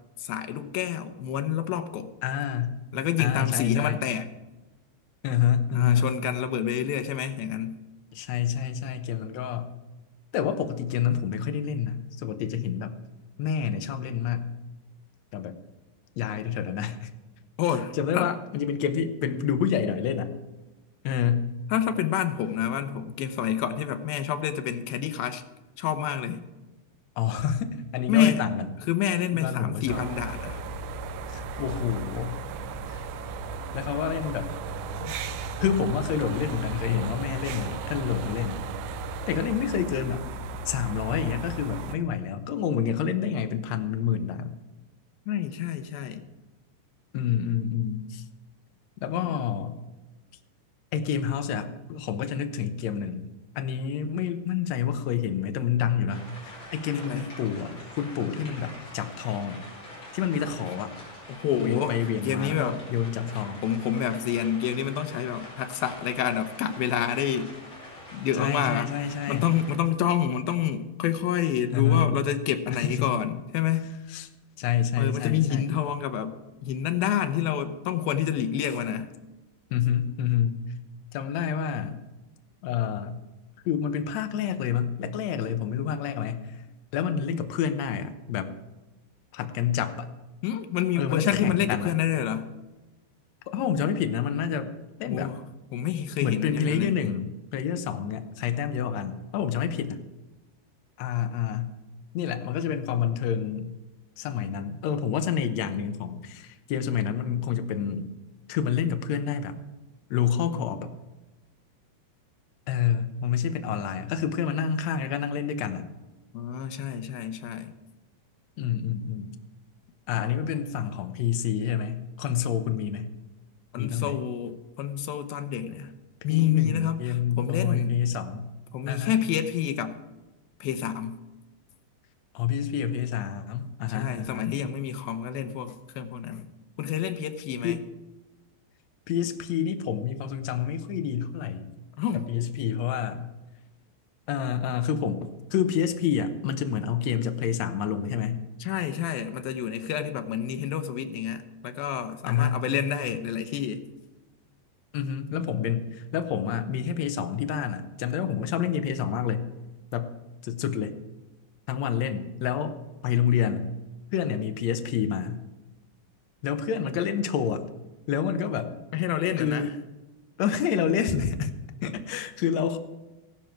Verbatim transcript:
สายลูกแก้วม้วนรอบๆกบอ่าแล้วก็ยิอ่างตามใช่สีให้ใช่มันแตกอือฮะอือ่าอฮะชนกันระเบิดไปเรื่อยๆใช่ไหมอย่างนั้นใช่ใช่ใช่เกมนั้นก็แต่ว่าปกติเกมนั้นผมไม่ค่อยได้เล่นนะปกติจะเห็นแบบแม่เนี่ยชอบเล่นมากแต่แบบยายแถวๆนั้นนะ โอ้ จำได้ถ้าว่ามันจะเป็นเกมที่เป็นดูผู้ใหญ่หน่อยเล่นอ่ะเออถ้าถ้าเป็นบ้านผมนะบ้านผมเกมสมัยก่อนที่แบบแม่ชอบเล่นจะเป็น Candy Crush ชอบมากเลยอ๋ออันนี้ก็แม่ไม่ต่างกันคือแม่เล่นไปบ้านสามสี่ผมก็ชอบพันด่านอะโอ้โหแล้วเขาก็เล่นแบบคือผมว่าเคยโหลดเล่นเหมือนกันเคยเห็นว่าแม่เล่นท่านโหลดเล่นแต่ก็เล่นไม่เคยเกินแบบสามร้อยอย่างเงี้ยก็คือแบบไม่ไหวแล้วก็งงเหมือนกันเขาเล่นได้ไงเป็นพันเป็นหมื่นด่านใช่ใช่ใช่อืมอืมอืมแล้วก็ไอเกมเฮาส์อะผมก็จะนึกถึงอีกเกมหนึ่งอันนี้ไม่มั่นใจว่าเคยเห็นไหมแต่มันดังอยู่นะไอเกมใช่ไหมคุณปู่อะคุณปู่ที่มันแบบจับทองที่มันมีตะขออะโอ้โหเวียนไปเวียนมาแล้วก็เกมนี้แบบโยนจับทองผมผมแบบเซียนเกมนี้มันต้องใช้แบบทักษะในการแบบกะเวลาได้เยอะใช่มากๆใช่อะใช่ใช่มันต้องมันต้องจ้องมันต้องค่อยๆดูอ่าฮะว่าเราจะเก็บอันไหนก่อนใช่ไหมใช่ใช่เออมันใช่ใช่จะมีหินทองกับแบบหินด้านๆที่เราต้องควรที่จะหลีกเลี่ยงมันนะอือฮึอือฮึจำได้ว่าเอ่อคือมันเป็นภาคแรกเลยมั้งแรกๆเลยผมไม่รู้ภาคแรกไหมแล้วมันเล่นกับเพื่อนได้อะแบบผัดกันจับอะหึมันมีเวอร์เออมันน่าจะชันที่มันเล่นกับเพื่แข่งกันอะ อนได้เลยเหรอถ้าผมจำไม่ผิดนะมันน่าจะเล่นโอ้แบบผมไม่เคยเห็นอัเหมือนเป็นนอย่างนั้นเลยเพลเยอร์หนึ่งเพลเยอร์สองเนี่ยใครแต้มเยอะกว่ากันถ้าผมจำไม่ผิดนะอ่าอ่านี่แหละมันก็จะเป็นความบันเทิงสมัยนั้นเออผมว่าเสน่ห์อีกอย่างหนึ่งของเกมสมัยนั้นมันคงจะเป็นคือมันเล่นกับเพื่อนได้แบบ local co-op แบบเออมันไม่ใช่เป็นออนไลน์อะก็คือเพื่อนมานั่งข้างแล้วก็นั่งเล่นด้วยกันอ่ะอ๋อใช่ใช่ใช่อืมอืมอืมอ่าอันนี้มันเป็นฝั่งของ พี ซี ใช่ไหมคอนโซลคุณมีไหมคอนโซมีบ้างไหม ลคอนโซลตอนเด็กเนี่ยมี พี หนึ่ง มีนะครับ Game ผมเล่น Boy พี สองผมมีแค่ อ่าฮะ พี เอส พี กับ พี สามอ๋อ พี เอส พี กับ พี เอส สามอ่าใช่ฮะอ่าฮะ สมัยที่ยังไม่มีคอมก็เล่นพวกเครื่องพวกนั้นคุณเคยเล่น พี เอส พี ไหม พี พี เอส พี นี่ผมมีความทรงจำไม่ค่อยดีเท่าไหร่เอ้ากับ พี เอส พี เพราะว่าอ่าอ่าคือผมคือ พี เอส พี อ่ะมันจะเหมือนเอาเกมจาก Play สามมาลงใช่ไหมใช่ใช่มันจะอยู่ในเครื่องที่แบบเหมือน Nintendo Switch อย่างเงี้ยแล้วก็สาอ่าฮะมารถเอาไปเล่นได้หลายๆที่อือฮึแล้วผมเป็นแล้วผมอ่ะมีแค่ พี เอส สองที่บ้านอ่ะจำได้ว่าผมก็ชอบเล่นเกม พี เอส สองมากเลยแบบสุดๆเลยทั้งวันเล่นแล้วไปโรงเรียนเพื่อนเนี่ยมี พี เอส พี มาแล้วเพื่อนมันก็เล่นโชว์อะแล้วมันก็แบบไม่ให้เราเล่นคือ นะนะก็ให้เราเล่นคือเรา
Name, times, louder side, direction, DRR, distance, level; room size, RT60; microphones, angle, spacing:
voice 1, 0.2-2.1 2.9-4.3 5.7-7.7 17.6-18.3 21.7-25.4 25.8-26.5 28.1-28.5 28.9-30.6 45.3-46.2 49.2-49.3 56.9-57.3 61.3-62.0 62.2-62.8 63.6-67.5 68.1-73.9 75.0-76.3 76.6-79.1 90.4-92.5 95.1-95.4 95.7-97.0 116.3-117.7 123.7-125.9 126.2-128.0 128.7-130.0 130.6-131.2 133.9-136.5 136.8-137.8 142.0-142.3 148.6-153.8 168.9-169.7, left 10 dB, 85° left, 9 dB, 2.7 m, -28 dB
voice 2, 2.2-2.8 3.2-4.0 5.2-6.1 8.1-9.7 10.3-12.9 13.4-14.5 15.3-15.6 16.2-17.1 17.9-20.3 21.0-21.5 27.2-28.6 29.3-30.0 31.3-32.4 32.9-33.1 33.7-34.5 35.0-35.1 35.6-38.6 39.3-40.3 40.6-44.5 47.1-48.2 49.0-49.8 50.9-53.3 53.5-59.6 60.1-60.9 61.6-63.6 68.3-69.5 71.7-72.1 72.7-73.1 74.1-74.3 74.6-75.6 79.7-80.6 81.1-82.0 82.6-83.2 83.6-86.6 86.9-88.5 89.3-90.1 91.0-91.9 93.5-94.7 95.0-95.3 96.2-100.0 101.0-101.8 102.1-103.7 104.2-108.1 108.5-109.6 110.1-110.9 112.7-115.9 118.6-119.3 120.1-123.1 123.8-124.2 126.3-128.5 128.9-129.1 132.3-134.6 137.6-137.8 139.1-141.7 142.1-143.2 144.3-148.4 152.3-152.6 154.9-159.5 159.9-160.1 160.4-161.0 161.7-162.8 163.0-163.7 164.1-165.4 166.4-167.6 168.1-168.8 169.4-169.8 170.4-171.5 171.8-172.8, left 8 dB, 70° left, 8 dB, 1.8 m, -28 dB
sound 1, 29.9-42.0, right 4 dB, 85° right, 2.6 m, -35 dB
sound 2, 56.1-69.8, left 1 dB, 35° left, 5.3 m, -45 dB
15.5 x 12.5 x 4.6 m, 1.1 s
omnidirectional pair, 4.1 m